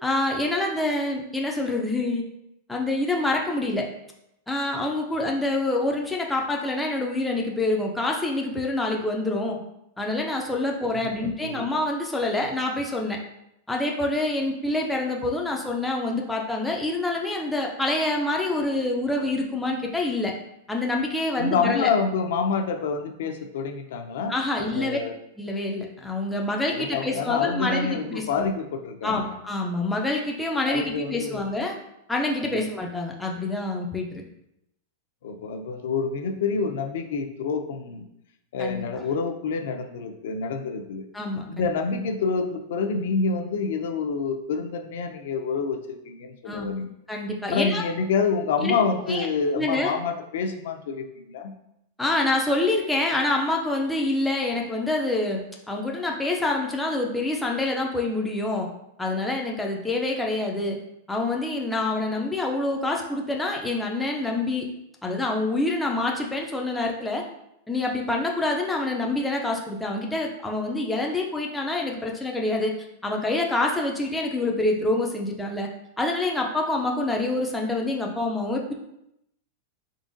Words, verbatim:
ஆ என்னால அந்த என்ன சொல்றது? அந்த இத மறக்க முடியல. ஆ அவங்க கூட அந்த ஒரு நிமிஷம் என்ன காப்பாத்தலன்னா, என்னோட உயிர் அன்னைக்கு போயிருக்கும். காசு இன்னைக்கு போயிரும், நாளைக்கு வந்துரும். அதனால நான் சொல்ல போறேன் அப்டின்ட்டு எங்க அம்மா வந்து சொல்லல. நான் போய் சொன்னேன். அதேபோல என் பிள்ளை பிறந்தபோதும் நான் சொன்னேன். அவங்க வந்து பார்த்தாங்க. இருந்தாலுமே அந்த பழைய மாரி ஒரு உறவு இருக்குமான்னு கேட்டா இல்ல. அந்த நம்பிக்கையே உங்க வந்து அம்மா வரல. உங்க மாமாட்ட இப்ப வந்து பேச தொடங்கிட்டாங்களா? ஆஹா உங்க இல்லவே இல்லவே இல்ல. அவங்க மகள் கிட்ட ஏன்னா ஏன்னா பேசுவாங்க, மனைவி அதுலருந்து கிட்ட ரொம்ப பேசுவாங்க. பாதிக்கப்பட்டுருக்காங்க. ஆமா, ஆமா. மகள் கிட்டயும், மனைவி அவங்க கிட்டயும் வந்து பேசுவாங்க. அண்ணன் கிட்ட பேச ம். மாட்டாங்க. அப்படிதான் போயிட்டுருக்கு. ஓஹோ! அப்ப வந்து ஒரு மிகப்பெரிய ஒரு நம்பிக்கை துரோகம் அ நட கண்டிப்பா. உறவுக்குள்ளே நடந்திருக்கு நடந்திருக்குது. ஆமா. இந்த கண்டிப்பா. நம்பிக்கை துரோகத்திற்கு பிறகு நீங்க வந்து ஏதோ ஒரு பெருந்தன்மையா நீங்க உறவு வச்சிருக்கீங்கன்னு சொல்ல ஆமா. வர்றீங்க. கண்டிப்பா. ஆனா ஏன்னா நீங்க என்னைக்காவது உங்க அம்மா வந்து, எனக்குமே "அம்மா இல்லங்க. மாமாட்ட பேசுமான்னு" சொல்லியிருக்கீங்களா? ஆ நான் சொல்லியிருக்கேன். ஆனா அம்மாக்கு வந்து இல்ல எனக்கு வந்து அது அவங்க கூட நான் பேச ஆரம்பிச்சேன்னா, அது ஒரு பெரிய சண்டையில தான் போய் முடியும். அதனால எனக்கு அது தேவையே கிடையாது. அவன் வந்து நான் அவன நம்பி அவ்ளோ காசு குடுத்தேன்னா, எங்க அண்ணன் நம்பி அதாவது அவன் உயிர நான் மாச்சுப்பேன்னு சொன்ன நேரத்துல, நீ அப்படி பண்ணக்கூடாதுன்னு அவன நம்பி தானே காசு குடுத்தேன். அவன்கிட்ட அவன் வந்து இழந்தே போயிட்டான்னா எனக்கு பிரச்சனை கிடையாது. அவன் கையில காச வச்சுக்கிட்டே எனக்கு இவ்வளோ பெரிய துரோகம் செஞ்சுட்டான்ல. அதனால எங்க அப்பாவுக்கும், அம்மாவுக்கும் நெறைய ஒரு சண்டை வந்து எங்க அப்பா, அம்மாவும்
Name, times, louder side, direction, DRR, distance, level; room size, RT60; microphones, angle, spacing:
voice 1, 0.0-2.2 2.7-3.8 4.5-9.6 10.0-13.2 13.7-20.3 20.7-21.9 24.3-25.0 25.4-28.5 29.0-31.8 32.1-34.2 38.6-39.0 41.1-41.7 46.5-47.8 48.6-48.7 49.1-49.3 49.5-49.9 52.0-55.4 55.7-58.7 59.0-60.8 61.1-64.7 65.0-67.2 67.7-72.7 73.0-75.7 76.0-78.7, left 2 dB, 5° left, 0 dB, 0.3 m, -26 dB
voice 2, 10.9-11.6 21.4-25.1 26.7-29.4 30.6-31.4 32.5-32.7 35.2-38.1 38.5-41.1 41.5-46.9 47.5-51.5, left 5 dB, 65° left, 6 dB, 0.5 m, -27 dB
3.8 x 3.6 x 2.5 m, 0.81 s
supercardioid pair, 175°, 0 cm